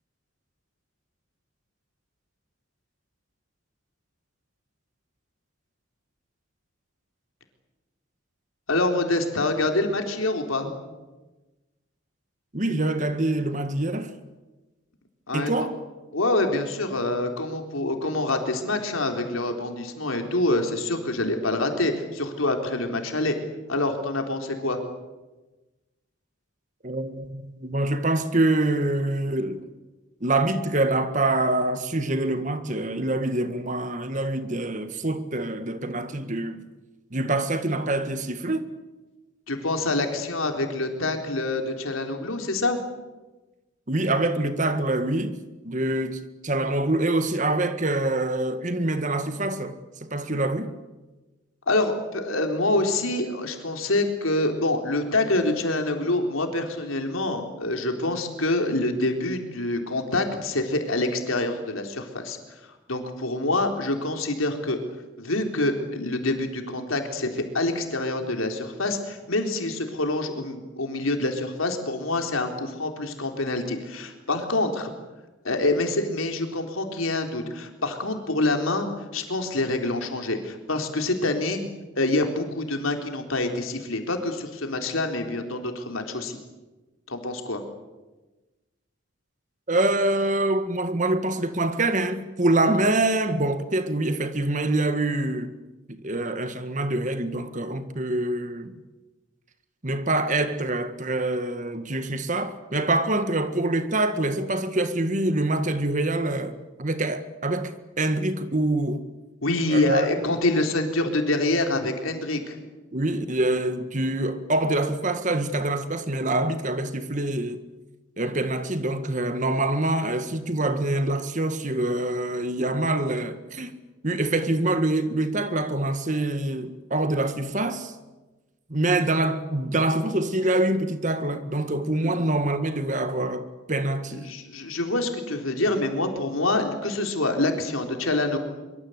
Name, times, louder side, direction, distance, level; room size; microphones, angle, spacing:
voice 1, 8.7-10.7 15.3-15.5 16.1-23.4 23.7-24.8 39.5-42.8 51.7-62.4 62.9-64.8 65.2-74.9 75.4-81.6 82.0-86.4 87.1-87.6 109.4-112.6 132.0-132.2 134.2-138.4, left 2 dB, 90° left, 3.9 m, -26 dB
voice 2, 12.5-14.1 15.3-15.7 26.8-29.6 30.2-36.7 37.1-38.7 43.9-45.4 45.6-50.7 89.7-95.5 95.9-98.8 99.8-109.1 109.7-110.2 112.9-117.6 118.2-123.7 124.0-127.9 128.7-134.3, right 2 dB, 40° right, 1.7 m, -25 dB
24.0 x 24.0 x 8.1 m
head